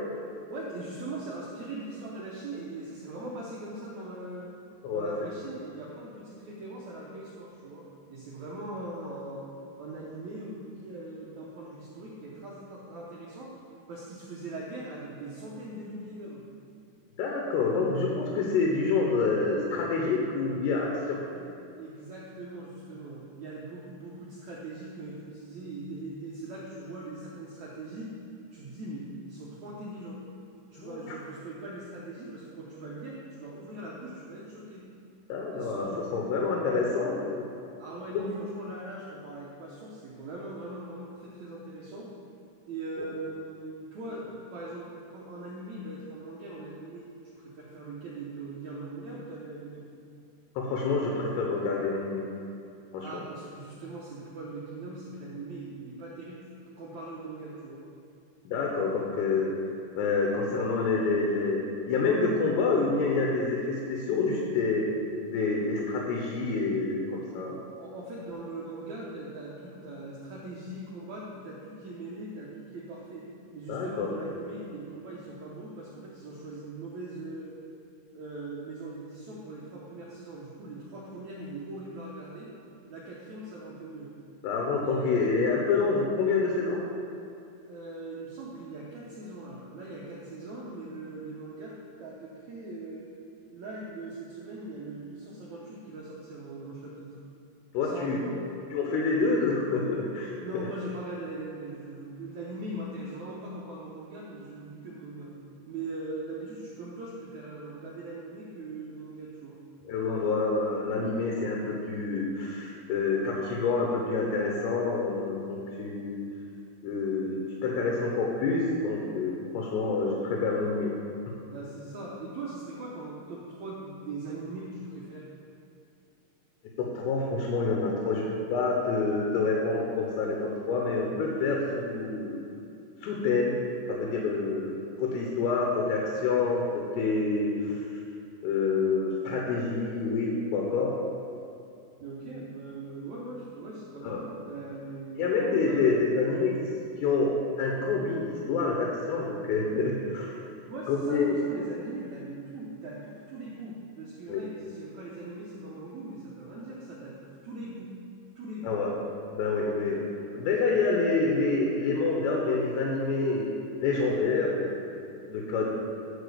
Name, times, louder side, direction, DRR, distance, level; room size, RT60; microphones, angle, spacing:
voice 1, 0.5-4.5 4.9-9.5 9.8-13.5 13.9-16.4 21.3-21.4 21.8-28.1 28.5-30.2 30.7-34.8 35.5-36.1 37.8-42.1 42.7-49.8 53.0-56.5 56.8-57.9 67.3-77.6 78.1-82.5 82.9-84.1 84.7-85.5 87.6-93.1 93.5-97.2 97.8-98.5 100.4-105.3 105.7-109.6 121.4-125.3 142.0-145.4 145.6-145.9 150.7-157.9 158.3-158.8, right 2 dB, 85° right, -5 dB, 1.6 m, -40 dB
voice 2, 17.2-21.2 30.8-31.2 35.3-37.2 38.1-38.3 50.6-52.2 52.9-53.1 58.5-59.5 60.0-64.9 65.3-67.6 73.7-74.1 84.4-86.8 97.7-98.2 98.7-100.7 109.9-116.2 116.8-120.9 126.8-132.4 133.0-133.6 133.9-137.8 138.4-140.9 144.0-144.2 145.2-146.7 147.0-147.3 147.6-150.4 150.9-151.3 154.3-154.4 158.6-158.9 159.3-160.0 160.3-163.5 163.8-165.0 165.3-165.7, left 4 dB, 85° left, -1 dB, 2.9 m, -27 dB
10.0 x 4.2 x 6.8 m, 2.6 s
omnidirectional pair, 4.6 m